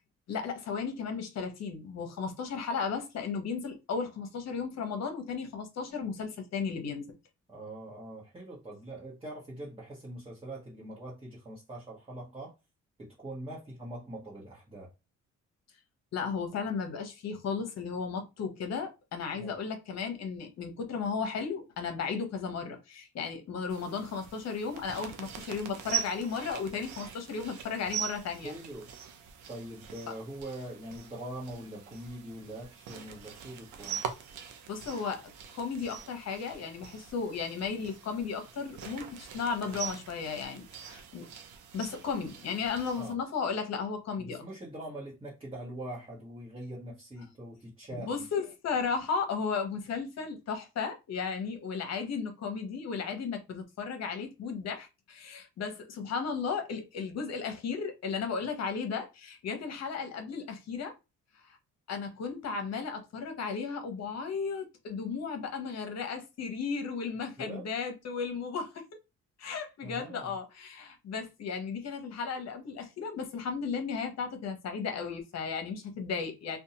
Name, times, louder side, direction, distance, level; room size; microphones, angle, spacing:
voice 1, 0.3-7.0 16.1-28.5 34.7-35.2 35.5-41.3 41.7-44.4 47.9-60.9 61.5-61.6 61.9-68.8 69.4-76.6, left 5 dB, 60° left, 0.8 m, -35 dB
voice 2, 7.5-12.5 13.0-14.9 19.4-19.5 28.4-28.9 29.5-34.0 43.0-43.1 44.2-48.2 67.4-67.7 69.8-70.3, right 1 dB, 20° right, 1.0 m, -43 dB
sound 1, 23.7-43.1, right 8 dB, 80° right, 0.6 m, -43 dB
2.6 x 2.2 x 2.8 m
cardioid pair, 90°, 30 cm